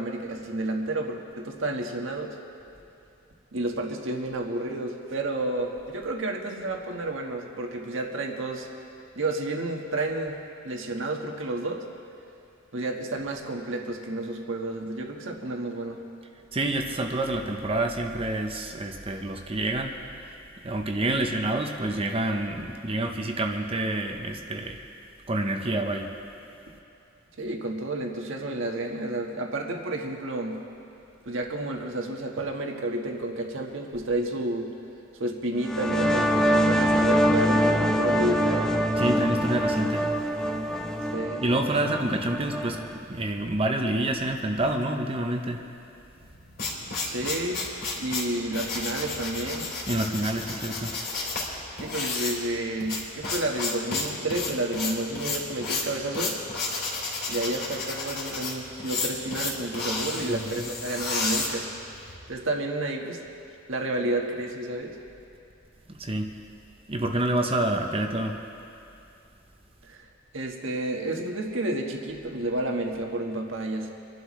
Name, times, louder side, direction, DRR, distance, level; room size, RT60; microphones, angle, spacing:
voice 1, 0.0-2.3 3.5-8.7 9.1-10.3 10.6-11.8 12.7-16.0 27.4-30.6 31.2-34.7 35.2-38.7 41.1-41.4 47.0-47.6 48.0-49.6 51.8-56.3 57.3-61.7 62.3-63.2 63.7-64.9 69.8-70.0 70.3-73.9, right 2 dB, 75° right, 1 dB, 1.5 m, -30 dB
voice 2, 16.5-20.0 20.6-24.8 25.3-26.1 39.0-40.0 41.4-42.8 43.1-45.6 49.9-50.9 60.1-60.7 65.9-66.3 66.9-68.4, right 1 dB, 30° right, 4 dB, 0.8 m, -28 dB
sound 1, 35.6-43.0, equal, 5° left, 0.7 m, -24 dB
sound 2, 46.2-62.1, left 3 dB, 55° left, 3.3 m, -32 dB
26.0 x 11.5 x 3.2 m, 2.6 s
head